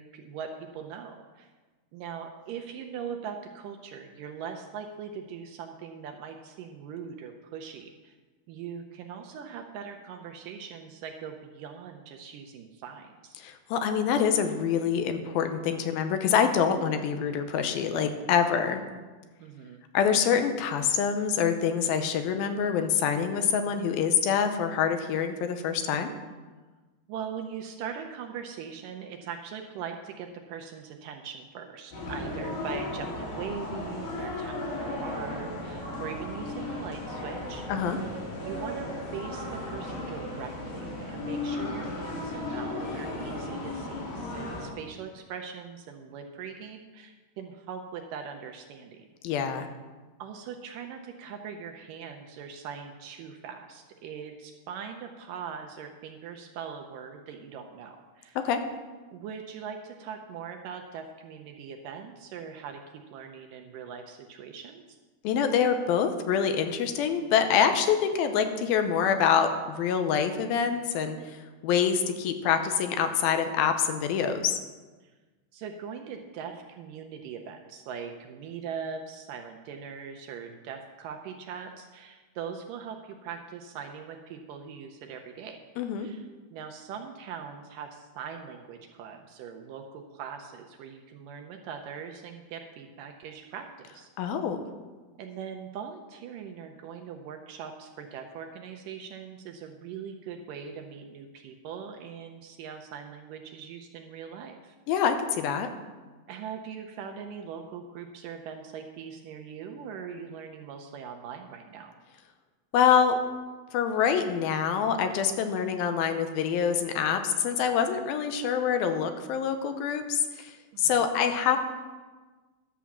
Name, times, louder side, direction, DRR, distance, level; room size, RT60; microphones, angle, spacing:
voice 1, 0.0-1.5 1.9-8.1 8.5-13.4 19.4-19.8 27.1-37.6 38.4-49.1 50.2-58.4 59.1-62.8 63.1-65.0 75.0-75.1 75.5-85.6 86.0-86.3 86.5-93.7 93.9-94.1 95.2-104.8 106.3-111.9 120.7-121.1, right 7 dB, 75° right, 4 dB, 2.1 m, -41 dB
voice 2, 13.4-18.8 19.9-26.1 37.7-38.0 49.2-49.7 58.4-58.6 65.2-74.5 85.8-86.1 94.2-94.6 104.9-105.7 112.7-113.2 113.7-121.6, left 7 dB, 80° left, 8 dB, 2.6 m, -26 dB
sound 1, 31.9-44.7, left 2 dB, 65° left, 4.9 m, -35 dB
11.5 x 6.2 x 7.1 m, 1.3 s
omnidirectional pair, 4.3 m